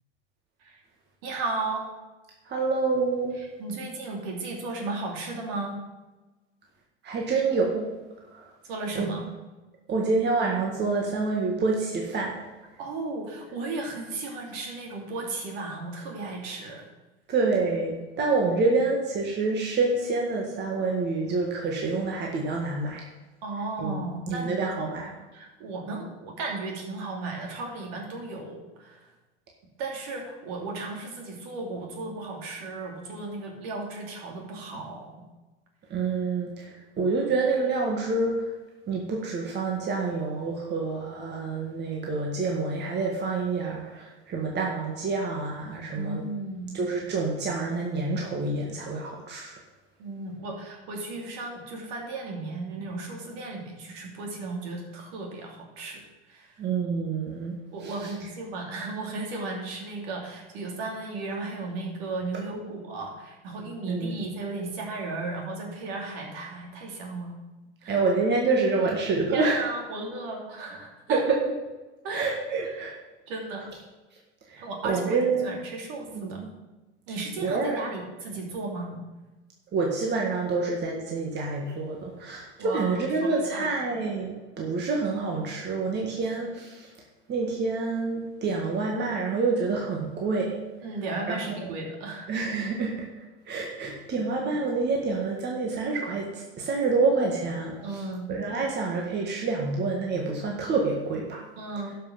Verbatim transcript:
你好，Hello，你最近有给自己做什么好吃的吗？还真有。做了什么？我今天晚上做了三文鱼波奇饭。哦，我也很喜欢吃那种波奇碗，我特别爱吃。对，但我们这边其实生鲜的三文鱼就是可食用的还比较难买。嗯，哦，那你你们那边好买吗？我们我感觉挺好买的，超市里一般都有。但是我我尝试自己做过，我做的不好吃，我做的那个料汁调的不好。嗯，我就觉得那个料汁，你不只放酱油和呃那个芥末，你还得放一点儿什么蛋黄酱啊，什么嗯就是这种酱让它粘稠一点才会好吃。嗯，我我去商就是饭店里面，就那种寿司店里面去吃波奇碗，我觉得特别好吃。嗯，我我很喜欢，我很喜欢吃那个，就有三文鱼，然后还有那个牛油果，然后玉米粒，再有点虾仁儿，然后再配点儿海苔，太香了！哎，我今天就是这么吃的。天呐，我饿了，真的。我而且我挺喜我这，欢吃寿司的。嗯，你是经常在家我里自己做吗？我基本上都是在自己家里做的，就感觉哇，这边的好棒！菜不是很好吃。我那天那天点了外卖，然后又觉得很贵，嗯，点外卖是挺贵的。点外卖我那天点了将近三十块，三十多块钱。嗯本来想着可以吃两顿，那也不算特别贵吧。嗯，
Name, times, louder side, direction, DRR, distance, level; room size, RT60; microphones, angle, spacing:
voice 1, 1.2-1.8 3.6-5.8 8.6-9.2 12.8-16.9 23.4-24.7 25.3-29.1 29.8-35.1 45.9-46.7 50.0-56.0 56.3-56.6 57.7-67.3 67.8-68.0 69.3-71.2 72.0-72.3 72.6-72.7 73.3-73.7 74.6-75.2 75.4-76.4 77.1-79.0 82.6-83.6 90.8-92.3 97.8-98.3 101.6-101.9, right 3 dB, 55° right, 0 dB, 3.0 m, -35 dB
voice 2, 2.5-3.4 7.0-7.9 8.3-8.5 8.9-9.1 9.9-12.5 17.3-23.1 23.8-25.1 35.9-38.5 38.9-46.2 46.7-49.6 56.6-58.1 63.9-64.2 67.9-69.7 71.1-71.4 72.1-73.0 74.5-75.6 76.1-76.5 77.4-77.8 79.7-86.9 87.3-90.6 91.3-91.7 92.3-93.1 93.5-98.0 98.3-101.4, right 3 dB, 30° right, 0 dB, 1.8 m, -27 dB
12.0 x 6.0 x 5.7 m, 1.1 s
hypercardioid pair, 95°, 35 cm